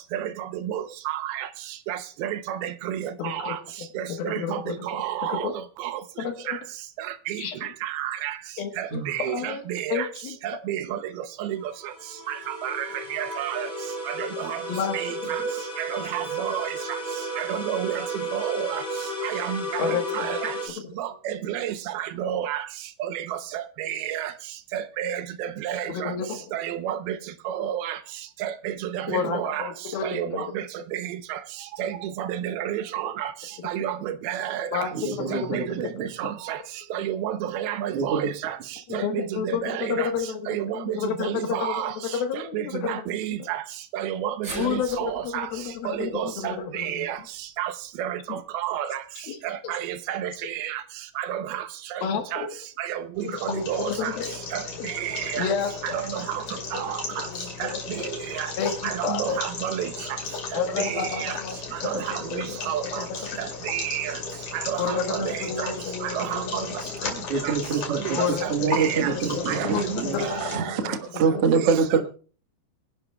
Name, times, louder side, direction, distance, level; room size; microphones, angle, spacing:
voice 1, 0.0-1.5 1.9-3.6 4.0-5.5 5.8-6.0 6.5-6.6 7.0-7.4 7.8-8.3 8.8-10.1 10.4-11.0 11.4-11.6 12.3-13.7 14.1-14.6 14.9-15.4 15.8-16.7 17.4-18.0 18.3-18.8 19.2-20.5 21.0-22.6 23.0-24.3 24.7-26.1 26.5-27.2 27.5-28.0 28.4-29.6 30.0-30.6 30.9-31.4 31.8-33.3 33.6-34.9 35.3-35.6 36.0-36.6 36.9-38.6 38.9-40.1 40.5-41.9 42.3-43.6 43.9-45.5 46.0-47.2 47.6-47.7 48.0-49.0 49.4-50.8 51.2-51.6 52.3-52.5 52.8-53.0 53.4-54.1 54.5-54.6 54.9-55.5 55.8-56.4 56.7-57.3 57.6-57.7 58.3-58.5 58.8-59.9 60.8-61.3 61.8-63.0 63.4-64.2 64.5-65.7 66.0-66.7 67.4-67.5 67.9-69.1 69.5-70.9 71.9-72.0, right 11 dB, 90° right, 2.8 m, -30 dB
voice 2, 3.2-3.5 4.2-4.7 5.3-5.5 6.2-6.6 7.4-7.6 8.6-9.6 9.9-10.4 14.7-15.0 15.2-15.5 19.8-20.4 25.9-26.4 29.1-30.4 33.6-33.7 34.7-35.6 35.8-35.9 38.9-40.4 40.7-41.8 42.1-43.0 44.5-47.1 48.3-48.4 49.3-49.4 52.0-52.5 53.2-54.3 54.8-54.9 55.4-56.0 56.7-56.8 57.1-58.1 58.6-59.4 60.5-61.6 61.9-63.1 64.8-67.1 68.1-70.7 71.3-71.4, left 7 dB, 80° left, 3.1 m, -31 dB
sound 1, 11.6-20.7, right 1 dB, 15° left, 2.7 m, -33 dB
voice 3, 34.9-36.1 37.9-38.2 67.3-68.2 68.5-72.0, right 5 dB, 55° right, 2.0 m, -25 dB
sound 2, 44.4-48.7 49.0-49.1 50.3-50.4, right 3 dB, 30° right, 1.3 m, -44 dB
sound 3, 53.2-70.6, left 4 dB, 50° left, 3.4 m, -35 dB
26.5 x 11.0 x 2.3 m
omnidirectional pair, 4.3 m